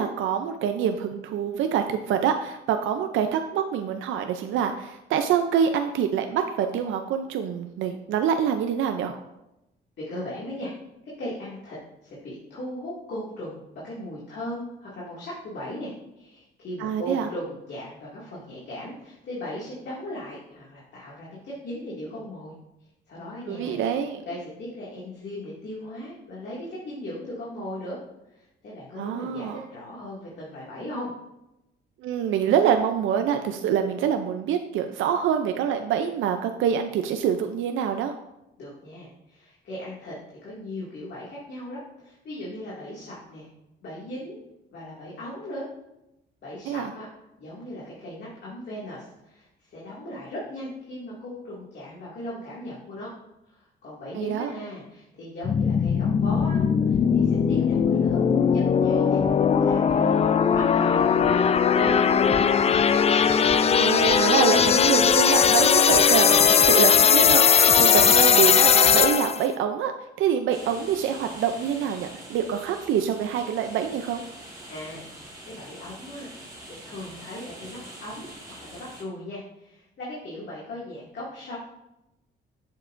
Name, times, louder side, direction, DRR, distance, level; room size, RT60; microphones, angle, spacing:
voice 1, 0.0-9.1 16.8-17.3 23.5-24.2 29.0-29.6 32.0-38.1 46.7-46.9 54.1-54.5 63.8-69.9 70.2-74.2, right 8 dB, 80° right, 6 dB, 0.5 m, -25 dB
voice 2, 10.0-10.7 11.2-11.8 12.0-22.5 23.1-23.8 24.2-28.0 28.3-31.1 38.6-43.5 43.8-44.4 44.7-45.6 46.4-47.1 47.4-53.1 53.5-58.2 58.5-61.1 61.3-62.9 74.7-76.5 76.8-81.6, left 1 dB, 60° left, -7 dB, 2.2 m, -38 dB
sound 1, 55.4-69.5, left 7 dB, 30° left, 0.4 m, -19 dB
sound 2, 70.5-79.0, right 1 dB, 20° right, 2.7 m, -44 dB
7.4 x 7.3 x 2.6 m, 0.91 s
cardioid pair, 90°, 20 cm